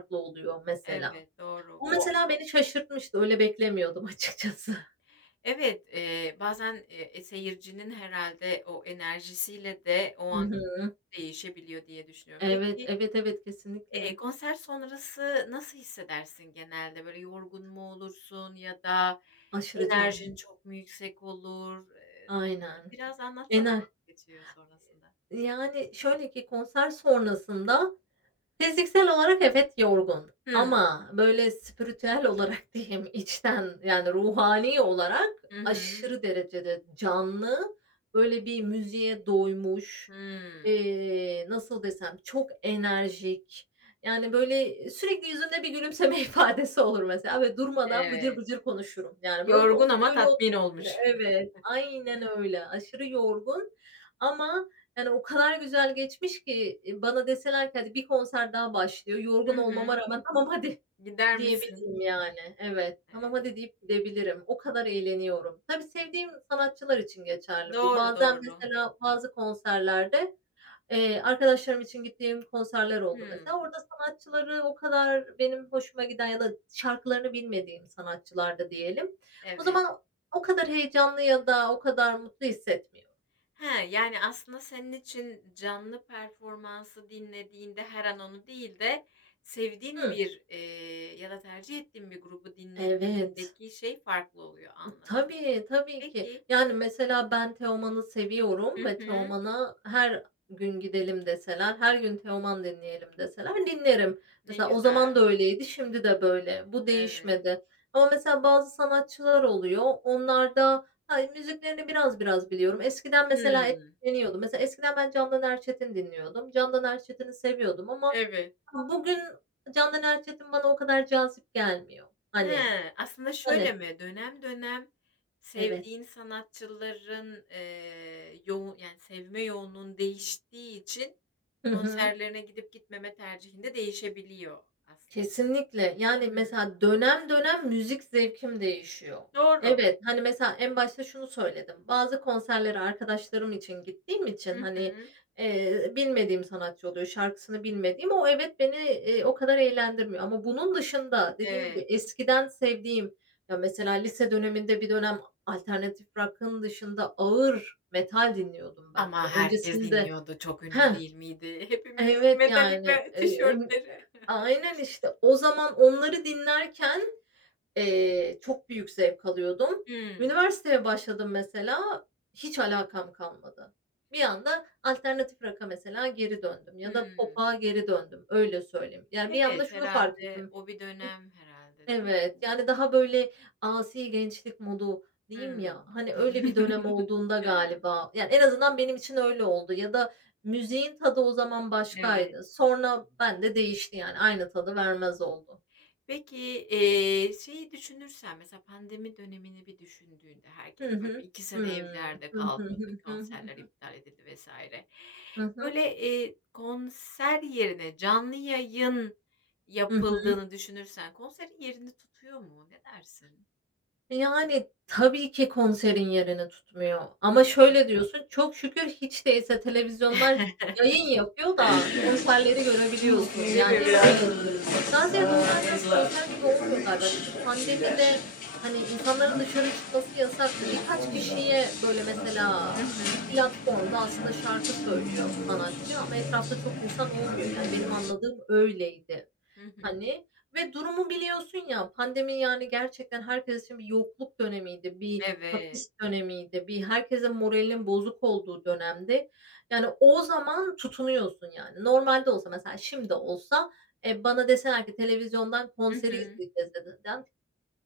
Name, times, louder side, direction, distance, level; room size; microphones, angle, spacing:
voice 1, 0.0-1.1 1.8-4.8 10.3-10.9 12.4-13.3 13.6-14.1 19.5-20.3 22.3-22.9 23.5-23.8 24.4-24.5 25.3-27.9 28.6-30.3 30.5-35.3 35.6-37.7 38.1-40.1 40.6-43.6 44.0-50.3 50.8-54.6 55.0-60.7 61.4-70.3 70.6-79.9 80.3-82.8 90.0-90.1 92.8-93.5 95.1-100.2 100.5-104.1 104.6-107.6 107.9-110.8 111.1-113.7 114.0-118.1 118.7-119.4 119.7-122.0 122.3-122.6 123.4-123.7 125.6-125.8 131.6-132.1 135.1-139.2 139.6-144.9 145.4-153.1 153.5-159.0 159.3-160.1 160.7-161.0 162.0-163.6 164.3-167.1 167.8-169.8 170.2-172.0 172.4-173.7 174.1-180.5 181.0-181.1 181.9-185.0 185.3-190.1 190.4-195.6 200.8-201.2 201.5-203.7 205.4-205.7 209.9-210.3 214.1-214.6 214.9-216.5 216.7-220.4 220.8-227.1 227.4-228.2 228.6-232.8 233.3-239.2 239.8-240.2 240.5-244.1 244.4-245.2 245.7-253.7 254.0-256.3 256.6-257.3, right 1 dB, 55° right, 1.1 m, -27 dB
voice 2, 0.8-2.1 5.4-10.5 11.1-12.9 13.9-19.4 19.7-22.3 22.9-23.7 24.3-24.6 30.5-30.8 35.5-36.1 40.1-40.7 47.9-48.4 49.4-51.0 52.1-52.3 59.5-60.0 61.0-61.8 63.2-63.3 67.7-68.6 73.1-73.5 79.4-79.8 83.6-89.0 89.5-95.1 96.0-96.4 98.8-99.3 104.5-105.1 106.9-107.2 113.3-113.8 118.1-118.5 122.4-124.9 125.5-131.1 131.7-132.6 132.9-134.6 136.3-136.4 139.3-139.8 144.5-145.1 151.4-151.8 159.0-164.3 169.9-170.3 176.8-177.2 179.3-182.1 185.3-185.8 186.3-187.1 187.4-187.7 191.9-192.3 195.8-202.6 203.0-204.0 204.2-209.1 209.7-211.9 212.2-213.0 217.3-217.5 220.1-220.7 221.6-222.2 223.5-224.1 225.0-225.1 232.7-233.3 237.9-238.0 239.6-239.9 245.2-245.8 255.9-256.4, left 3 dB, 60° left, 0.8 m, -32 dB
sound 1, 221.6-238.1, left 3 dB, 40° left, 0.4 m, -31 dB
2.4 x 2.3 x 2.5 m
head